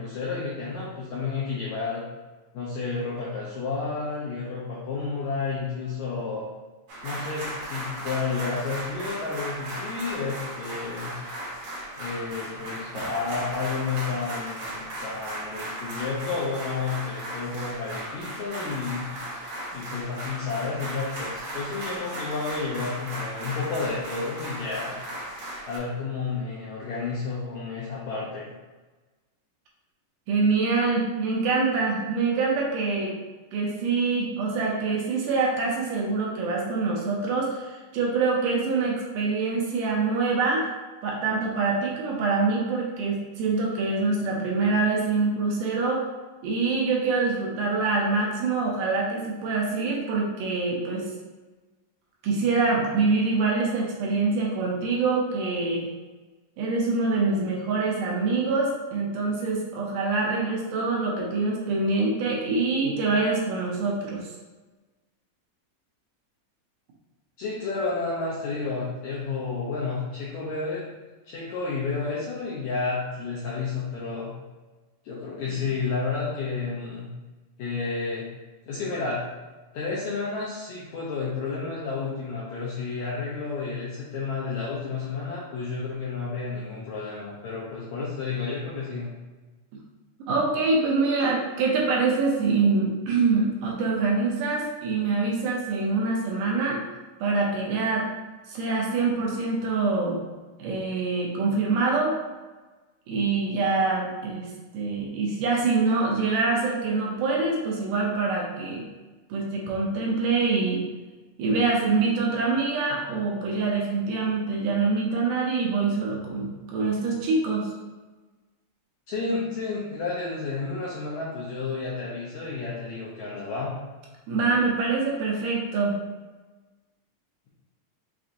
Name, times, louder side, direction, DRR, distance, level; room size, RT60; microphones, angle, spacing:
voice 1, 0.0-2.0 2.5-6.5 7.0-11.2 12.0-19.1 19.7-25.0 25.7-28.5 67.4-70.9 71.2-74.3 75.0-77.1 77.6-78.3 78.7-79.2 79.7-89.1 119.1-123.7, left 4 dB, 80° left, -7 dB, 1.6 m, -31 dB
sound 1, 6.9-25.8, right 1 dB, 65° right, 2.4 m, -36 dB
voice 2, 30.3-33.1 33.5-40.7 41.0-46.0 46.4-51.1 52.2-55.9 56.6-64.3 90.3-96.8 97.2-98.1 98.5-100.2 100.6-102.2 103.1-104.5 104.7-108.9 109.3-110.9 111.4-117.7 124.3-126.0, right 3 dB, 80° right, -2 dB, 2.1 m, -25 dB
5.9 x 2.7 x 2.5 m, 1.2 s
omnidirectional pair, 4.0 m